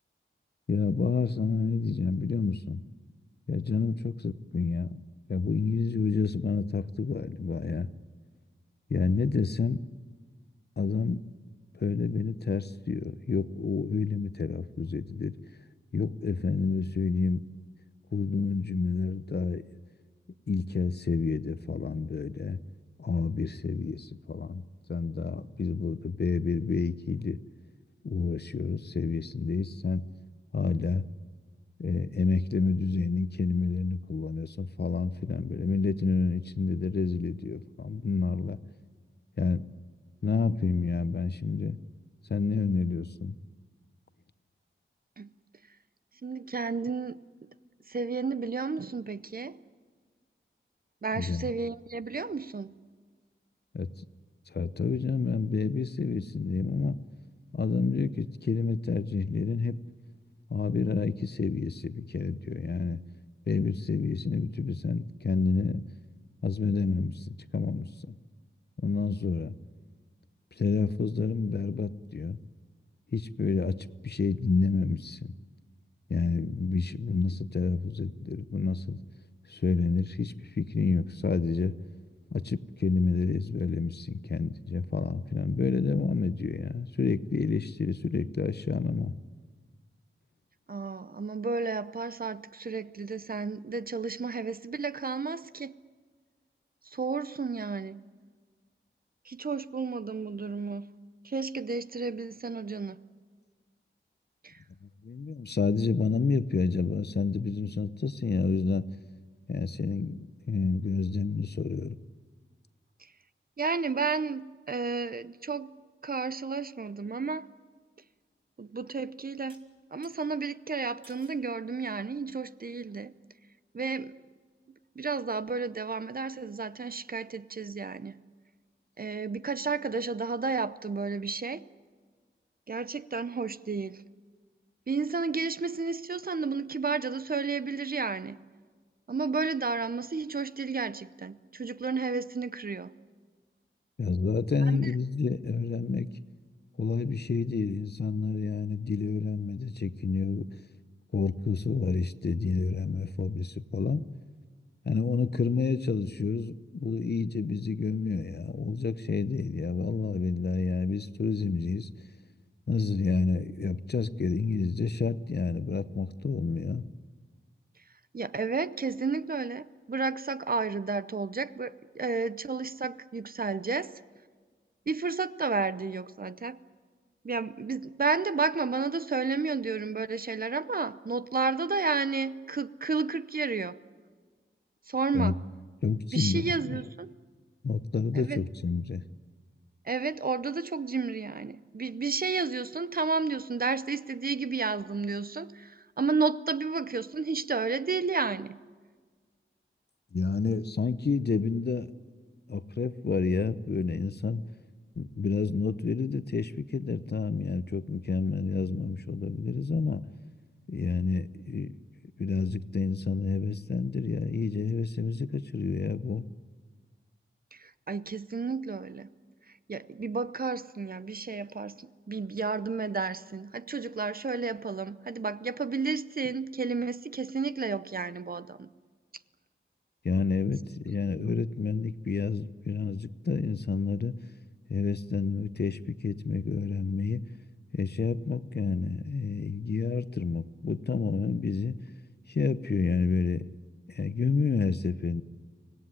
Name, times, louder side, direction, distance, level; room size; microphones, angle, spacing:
voice 1, 0.7-2.8 3.5-4.9 5.3-7.9 8.9-9.8 10.8-11.2 11.7-15.3 15.9-17.4 18.1-19.6 20.5-22.6 23.0-24.6 24.9-27.4 28.0-30.0 30.5-31.0 31.8-38.6 39.4-39.7 40.2-41.8 42.3-43.3 51.2-51.5 53.7-53.9 54.5-57.0 57.5-59.8 60.5-63.0 63.5-65.8 66.4-68.1 68.8-69.5 70.6-72.4 73.1-75.3 76.1-79.0 79.5-81.7 82.3-89.1 104.8-108.9 109.5-112.0 144.0-146.1 146.8-150.6 151.1-154.0 154.8-161.9 162.7-166.8 185.1-185.3 185.8-186.8 187.6-189.0 200.1-201.9 202.5-204.4 205.0-210.0 210.7-211.7 212.2-216.2 230.0-234.1 234.7-237.2 237.7-241.7 242.3-243.4 243.9-245.2, left 4 dB, 55° left, 0.8 m, -29 dB
voice 2, 46.2-47.2 47.9-49.6 51.0-52.7 90.7-95.8 96.9-98.0 99.3-100.9 101.2-103.0 104.4-104.6 113.6-115.7 116.0-117.5 118.6-119.6 119.9-123.1 123.7-124.1 125.0-128.2 129.0-131.7 132.7-134.0 134.9-138.4 139.1-142.9 144.8-144.9 168.1-174.0 174.9-176.6 177.2-183.8 184.9-185.3 186.1-187.1 188.1-188.4 189.8-198.6 217.5-219.1 219.7-228.7 231.2-231.3, right 4 dB, 45° right, 0.7 m, -32 dB
sound 1, 118.1-118.2 119.5-120.2 121.0-121.4 122.1-122.5, right 1 dB, 25° right, 4.2 m, -59 dB
24.5 x 18.0 x 9.8 m
wide cardioid pair, 80°, 21 cm